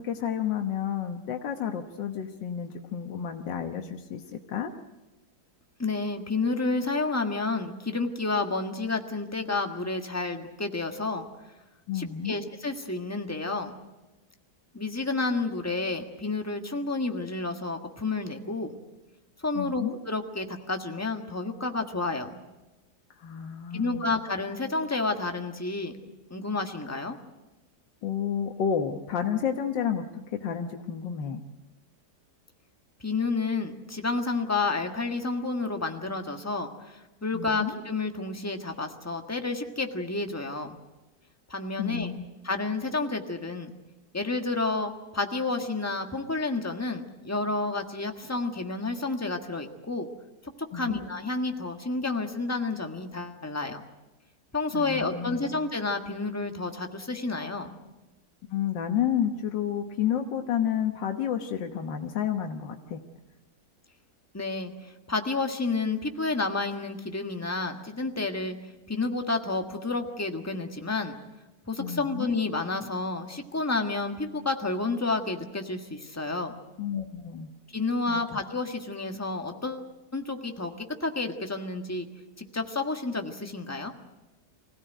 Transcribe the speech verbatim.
어떻게 사용하면 때가 잘 없어질 수 있는지 궁금한데 알려줄 수 있을까? 네, 비누를 사용하면 기름기와 먼지 같은 때가 물에 잘 묻게 되어서 쉽게 음, 씻을 수 있는데요. 미지근한 물에 비누를 충분히 문질러서 거품을 내고 손으로 음. 부드럽게 닦아주면 더 효과가 좋아요. 아, 비누가 다른 세정제와 다른지 궁금하신가요? 오, 오, 다른 세정제랑 어떻게 다른지 궁금해. 비누는 지방산과 알칼리 성분으로 만들어져서 물과 음, 기름을 동시에 잡아서 때를 쉽게 분리해줘요. 음, 반면에 다른 세정제들은 예를 들어 바디워시나 폼클렌저는 여러 가지 합성 계면 활성제가 들어있고 촉촉함이나 음. 향에 더 신경을 쓴다는 점이 달라요. 평소에 어떤 아, 세정제나 비누를 더 자주 쓰시나요? 음, 나는 주로 비누보다는 바디워시를 더 많이 사용하는 것 같아. 네, 바디워시는 피부에 남아있는 기름이나 찌든 때를 비누보다 더 부드럽게 녹여내지만 보습 음, 성분이 많아서 씻고 나면 피부가 덜 건조하게 느껴질 수 있어요. 음, 비누와 맞아. 바디워시 중에서 어떤 쪽이 더 깨끗하게 느껴졌는지 직접 써보신 적 있으신가요?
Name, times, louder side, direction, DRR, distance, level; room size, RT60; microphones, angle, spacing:
voice 1, 0.0-4.2 4.5-4.7 11.9-12.4 19.5-19.9 23.2-24.1 28.0-30.0 30.4-31.4 37.3-37.7 41.8-42.3 50.7-51.0 54.7-55.5 58.5-63.0 71.8-72.3 76.8-77.5 78.1-78.2, left 8 dB, 90° left, 4 dB, 1.8 m, -30 dB
voice 2, 5.8-11.3 11.9-13.8 14.7-18.8 19.4-22.4 23.7-26.0 26.3-27.2 33.0-40.8 41.5-42.1 42.4-43.7 44.1-50.1 50.7-53.8 54.5-57.7 64.3-68.5 68.9-71.1 71.7-76.6 77.7-79.8 80.1-80.7 81.0-82.1 82.5-83.9, left 3 dB, 10° left, 4 dB, 1.4 m, -30 dB
24.5 x 16.5 x 9.2 m, 1.1 s
omnidirectional pair, 1.9 m